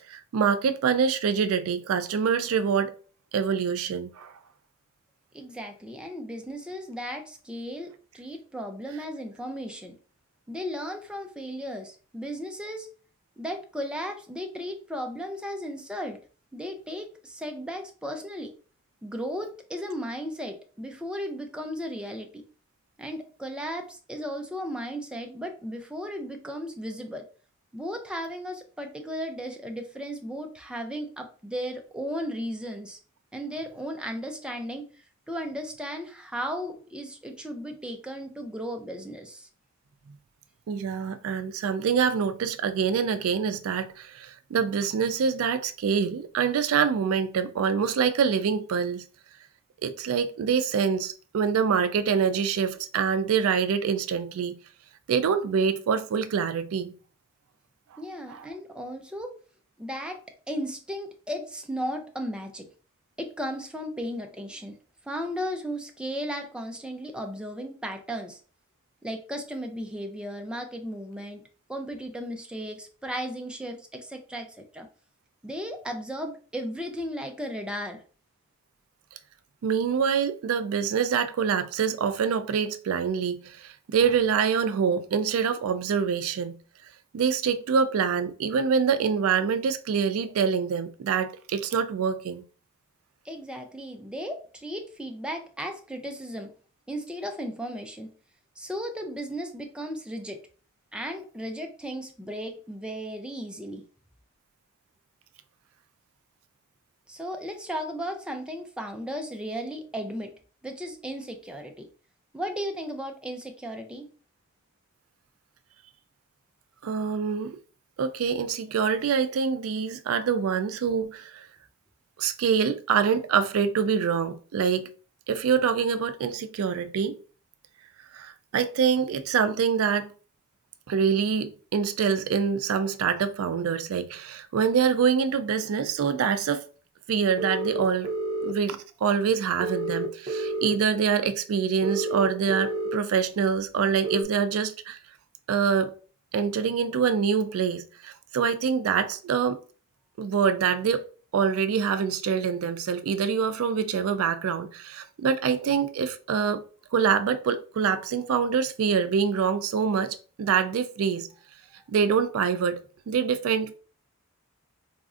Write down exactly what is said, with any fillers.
Market punish rigidity, customers reward evolution. Exactly, and businesses that scale treat problem as information. They learn from failures. Businesses that collapse, they treat problems as insult. They take setbacks personally. Growth is a mindset before it becomes a reality. And collapse is also a mindset, but before it becomes visible. Both having a s- particular dis- a difference, both having up their own reasons and their own understanding to understand how is it should be taken to grow a business. Yeah, and something I've noticed again and again is that the businesses that scale understand momentum almost like a living pulse. It's like they sense when the market energy shifts and they ride it instantly. They don't wait for full clarity. Yeah, and also that instinct, it's not a magic. It comes from paying attention. Founders who scale are constantly observing patterns like customer behavior, market movement, competitor mistakes, pricing shifts, et cetera et cetera. They absorb everything like a radar. Meanwhile, the business that collapses often operates blindly. They rely on hope instead of observation. They stick to a plan even when the environment is clearly telling them that it's not working. Exactly. They treat feedback as criticism instead of information. So the business becomes rigid, and rigid things break very easily. So let's talk about something founders rarely admit, which is insecurity. What do you think about insecurity? Um, okay, in security, I think these are the ones who scale aren't afraid to be wrong. Like, if you're talking about insecurity, I think it's something that really instills in some startup founders. Like, when they are going into business, so that's a f- fear that they all will always have in them. Either they are experienced or they are professionals, or like if they are just uh, entering into a new place. So I think that's the word that they already have instilled in themselves. Either you are from whichever background, but I think if uh, collab- but pol- collapsing founders fear being wrong so much that they freeze. They don't pivot. They defend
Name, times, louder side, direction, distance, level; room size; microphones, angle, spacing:
voice 1, 0.1-2.9 3.3-4.3 40.7-49.1 49.8-54.6 55.1-56.9 58.3-58.4 79.6-86.5 87.1-92.4 116.8-117.6 118.0-121.5 122.2-124.9 125.3-127.2 128.1-130.1 130.9-136.7 137.1-138.1 138.4-145.0 145.5-145.9 146.3-149.6 150.2-151.0 151.3-156.6 156.9-161.3 161.9-163.8, right 6 dB, 80° right, 0.4 m, -25 dB
voice 2, 5.3-10.0 10.5-12.9 13.4-16.2 16.5-18.5 19.0-22.4 23.0-27.3 27.7-33.0 33.3-39.5 58.0-59.4 59.8-60.2 60.5-62.7 63.2-64.8 65.0-68.4 69.0-71.4 71.7-74.9 75.4-78.0 93.2-96.5 96.9-98.1 98.6-100.4 100.9-103.8 107.1-110.3 110.6-111.9 112.3-114.1, equal, 5° right, 0.4 m, -35 dB
sound 1, 137.4-138.5 139.6-140.7 141.8-143.0 144.0-144.2, right 2 dB, 40° right, 0.7 m, -29 dB
4.0 x 2.5 x 2.4 m
head